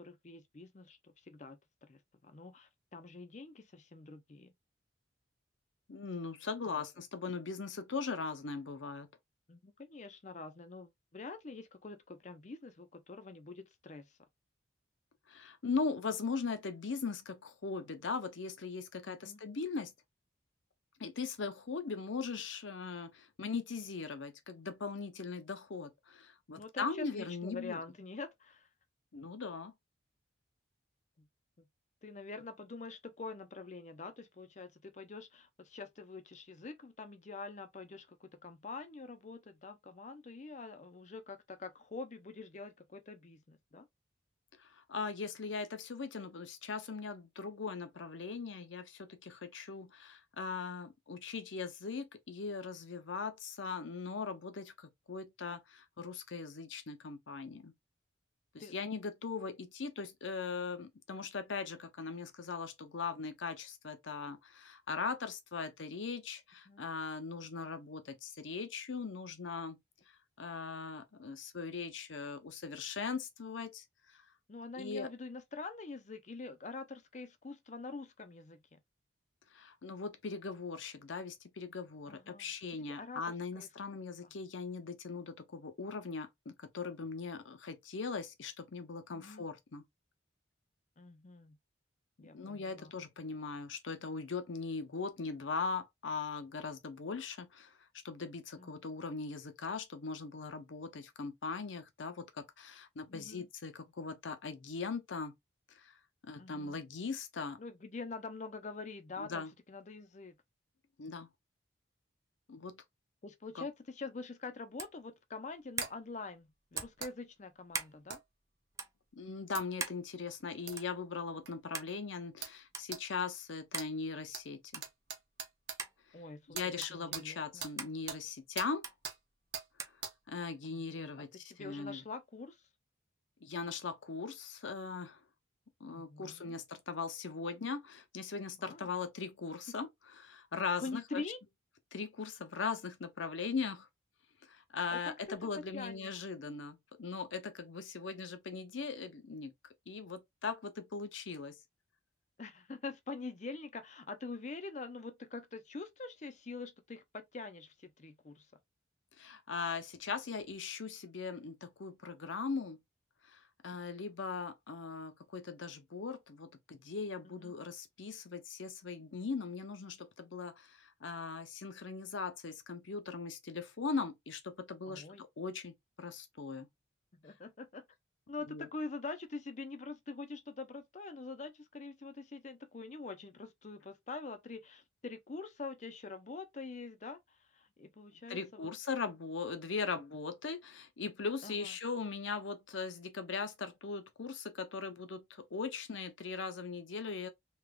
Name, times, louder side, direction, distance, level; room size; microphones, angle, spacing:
voice 1, 0.0-4.5 6.7-6.8 9.5-14.1 19.1-19.4 26.6-28.7 31.2-31.3 31.6-31.7 32.0-43.9 58.6-58.7 66.7-66.9 74.5-78.8 82.1-82.5 82.9-83.7 84.2-84.3 89.1-89.5 91.0-91.6 92.2-92.9 98.5-98.8 103.1-103.5 106.4-106.8 107.6-110.4 113.2-118.2 126.1-126.6 126.9-127.6 130.6-131.2 131.6-132.6 135.9-136.5 138.6-138.9 140.8-141.4 144.9-145.4 145.7-146.3 152.4-158.5 167.2-167.5 174.9-175.2 177.1-177.8 178.3-188.7 191.4-191.7, left 3 dB, 40° left, 0.5 m, -45 dB
voice 2, 5.9-9.1 15.3-19.9 21.0-27.8 29.1-29.7 44.6-57.7 58.5-69.8 70.4-73.8 74.1-74.2 74.8-75.1 79.5-89.8 92.2-97.7 98.0-105.3 105.7-105.9 106.2-107.6 109.2-109.5 111.0-111.3 112.5-112.8 113.5-113.7 119.1-124.8 126.5-128.8 130.3-131.3 131.6-132.0 133.4-135.2 135.8-139.9 140.2-141.2 141.9-143.9 144.4-149.5 149.9-151.5 159.2-162.8 163.2-176.7 178.5-178.7 188.3-197.3, left 5 dB, 85° left, 0.7 m, -40 dB
sound 1, 114.8-115.0 115.8-116.0 116.8-117.0 117.7-118.0 118.7-118.9 119.8-120.0 120.8-121.0 121.7-121.9 122.7-122.9 123.7-123.9 124.7-124.9 125.8-126.0 126.8-127.0 127.8-128.0 128.8-129.0 129.8-130.0, right 5 dB, 15° right, 0.4 m, -40 dB
sound 2, 115.8-115.9 116.7-117.1 118.1-118.2 119.5-119.6 120.7-120.8 121.5-121.6 122.4-122.6 122.9-123.0 123.7-123.9 124.3-124.4 124.8-125.8 126.5-126.7 127.1-127.2 127.6-127.7 128.1-128.2 128.6-128.7 129.0-129.2 129.5-129.7 130.0-130.1, right 7 dB, 60° right, 1.0 m, -42 dB
3.5 x 2.9 x 2.3 m
head